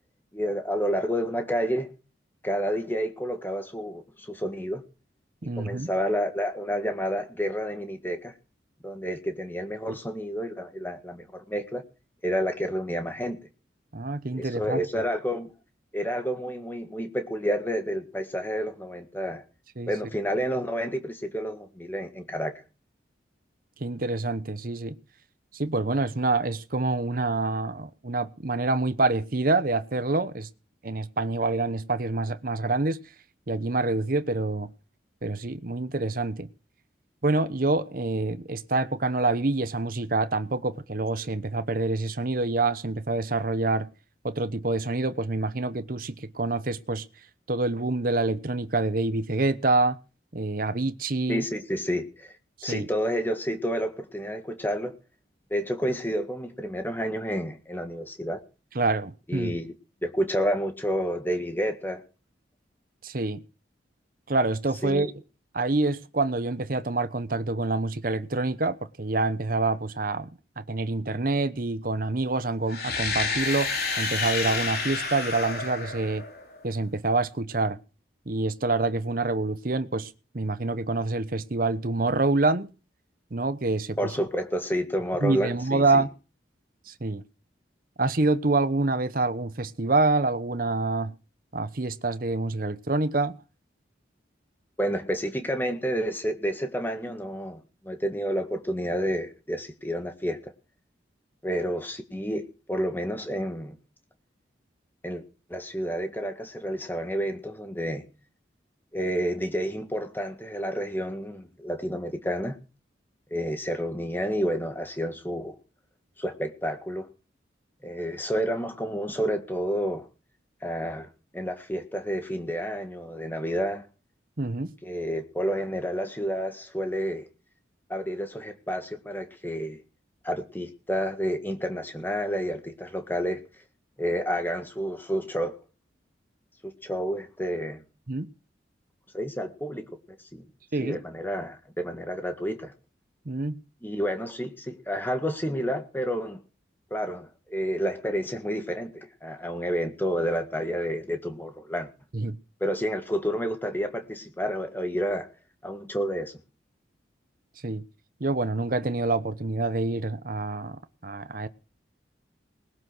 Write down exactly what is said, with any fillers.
y a, a lo largo de una calle cada D J colocaba su, su sonido y Ujú. comenzaba la- la- una llamada guerra de minitecas, donde el que tenía el mejor sonido y la, y la- la mejor mezcla era la que reunía más gente. Ah, qué Eso, eso interesante. era algo, era algo muy, muy, muy peculiar de- del paisaje de los noventa, Sí, bueno, sí. finales de los noventa y principios de los dos mil en, en Caracas. Qué interesante, sí, sí. Sí, pues bueno, es una, es como una, una manera muy parecida de hacerlo. Es, en España igual eran espacios más, más grandes y aquí más reducido, pero, pero sí, muy interesante. Bueno, yo eh, esta época no la viví y esa música tampoco, porque luego se empezó a perder ese sonido y ya se empezó a desarrollar otro tipo de sonido. Pues me imagino que tú sí que conoces pues todo el boom de la electrónica de David Guetta, eh, Sí, Avicii. sí, sí, sí. Sí, Sí. todos ellos sí tuve la oportunidad de escucharlos. De hecho, coincidió con mis primeros años en, en la universidad Claro, mm, y yo escuchaba mucho David Guetta. sí, claro, esto fue, Sí, ahí es cuando yo empecé a tomar contacto con la música electrónica, porque ya empezaba pues a, a tener internet y con amigos a, com- a compartirlo, empezaba a ir a alguna fiesta y era la música que se, que se empezaba a escuchar. Y esto la verdad que fue una revolución, pues me imagino que conoces el festival Tomorrowland, ¿no? Que se por puso supuesto, sí, muy de Tomorrowland, sí, moda. sí. Sí. ¿Has ido tú alguna vez a algún festival, alguna a fiestas de música electrónica? Bueno, específicamente de ese, de ese tamaño no, no he tenido la oportunidad de, de asistir a una fiesta, pero sí, por lo menos en, en la ciudad de Caracas se realizaban eventos donde eh, D Js importantes de la región latinoamericana eh, se reunían y bueno, hacían su, su espectáculo. Eh, eso era más común sobre todo ah, en las fiestas de fin de año, de Navidad, Ujú. que por lo general la ciudad suele abrir esos espacios para que artistas de, internacionales y artistas locales eh, hagan su, su show, su show este, Ujú. ¿cómo se dice? Al público, pues sí, sí, de Sí. manera, de manera gratuita. Ujú. Y bueno, sí, sí, es algo similar, pero claro, eh, la experiencia es muy diferente a, a un evento de la talla de, de Tomorrowland. Sí. Pero sí, en el futuro me gustaría participar o, o ir a, a un show de eso. Sí. Yo, bueno, nunca he tenido la oportunidad de ir a, a- a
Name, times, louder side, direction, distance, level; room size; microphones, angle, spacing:
voice 1, 0.3-1.9 2.4-4.8 5.4-8.3 8.8-11.8 12.2-13.4 14.3-15.5 15.9-19.4 19.9-22.5 51.3-52.3 52.6-54.9 55.5-58.4 59.3-59.7 60.0-62.0 64.8-65.1 84.0-86.0 94.8-100.5 101.4-103.8 105.0-105.2 105.5-108.0 108.9-112.6 113.3-115.6 116.2-117.1 117.8-120.1 120.6-123.8 124.8-127.3 127.9-129.8 130.2-133.4 134.0-135.5 136.6-137.8 139.1-139.8 140.3-140.5 140.8-142.7 143.8-146.4 146.9-151.9 152.6-155.3 155.6-156.3, equal, 10° left, 1.7 m, -30 dB
voice 2, 5.4-5.9 9.9-10.0 13.9-14.8 19.8-19.9 23.8-25.0 25.5-30.5 30.8-33.0 33.5-34.7 35.2-36.5 37.2-43.9 44.2-47.1 47.5-50.0 50.3-51.4 52.7-52.9 58.7-59.5 63.0-63.4 64.3-65.1 65.5-70.3 70.6-73.7 74.0-76.3 76.6-77.8 78.3-82.7 83.3-84.1 85.2-86.1 86.9-87.2 88.0-91.1 91.5-93.3 124.4-124.7 138.1-138.3 140.7-141.0 143.3-143.6 152.1-152.4 157.6-157.8 158.2-161.5, right 2 dB, 50° right, 1.0 m, -26 dB
sound 1, 72.7-76.6, left 4 dB, 55° left, 3.4 m, -29 dB
20.0 x 7.6 x 6.2 m
head